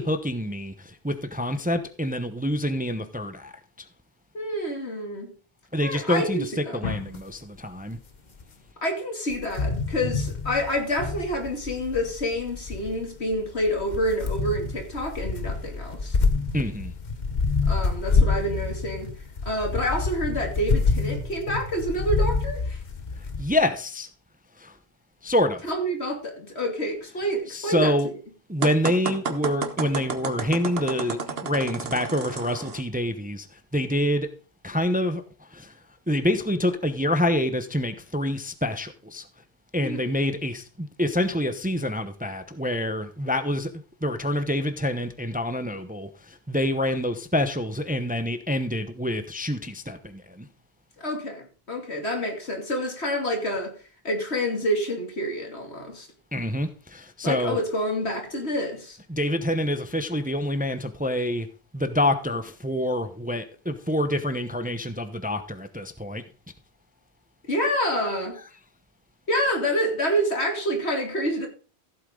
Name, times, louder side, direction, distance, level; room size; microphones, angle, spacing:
voice 1, 0.0-3.6 5.7-6.5 6.7-8.0 16.5-16.9 23.4-24.1 24.6-24.7 25.2-25.6 27.5-28.1 28.5-33.5 33.7-34.3 34.6-35.2 35.5-35.7 36.1-39.3 39.7-43.7 44.0-50.5 56.3-57.6 59.1-61.5 61.7-66.2, left 1 dB, 10° right, 0.8 m, -26 dB
voice 2, 4.3-5.3 5.8-6.8 8.8-16.2 17.7-19.1 19.4-22.8 25.6-28.1 39.8-40.1 51.0-53.7 54.0-56.1 57.2-59.0 67.5-68.4 69.3-71.5, equal, 75° left, 2.9 m, -28 dB
sound 1, 6.8-7.2 8.4-8.5 9.3-23.5, left 4 dB, 45° left, 1.2 m, -27 dB
sound 2, 28.6-32.8, right 5 dB, 60° right, 1.4 m, -31 dB
15.0 x 8.3 x 3.8 m
omnidirectional pair, 1.1 m